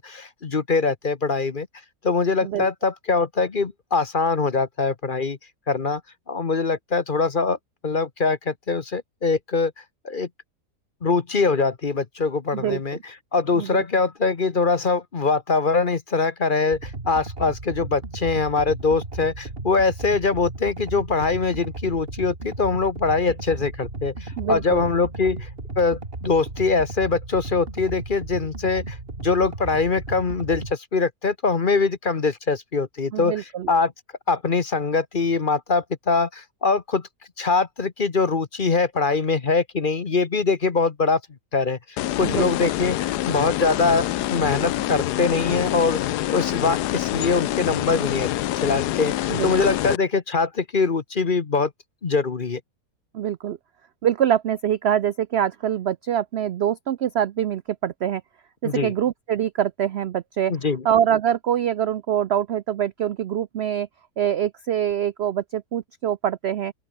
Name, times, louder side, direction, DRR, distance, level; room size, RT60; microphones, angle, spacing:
voice 1, 0.0-1.7 2.0-5.4 5.7-6.0 6.3-7.6 7.8-9.7 10.0-10.3 11.0-13.0 13.3-25.5 25.8-33.9 34.3-37.1 37.4-41.2 41.5-48.3 48.6-51.7 52.0-52.6 58.6-58.9 60.5-60.8, left 4 dB, 35° left, 1.1 m, -23 dB
sound 1, 16.7-30.7, right 3 dB, 35° right, 3.2 m, -35 dB
voice 2, 24.4-24.8 33.1-33.7 42.2-42.7 49.3-49.7 53.1-53.6 54.0-58.2 58.6-60.5 60.8-63.9 64.2-66.7, right 10 dB, 80° right, 0.5 m, -24 dB
sound 2, 42.0-50.0, left 14 dB, 75° left, 1.2 m, -26 dB
open air
omnidirectional pair, 1.8 m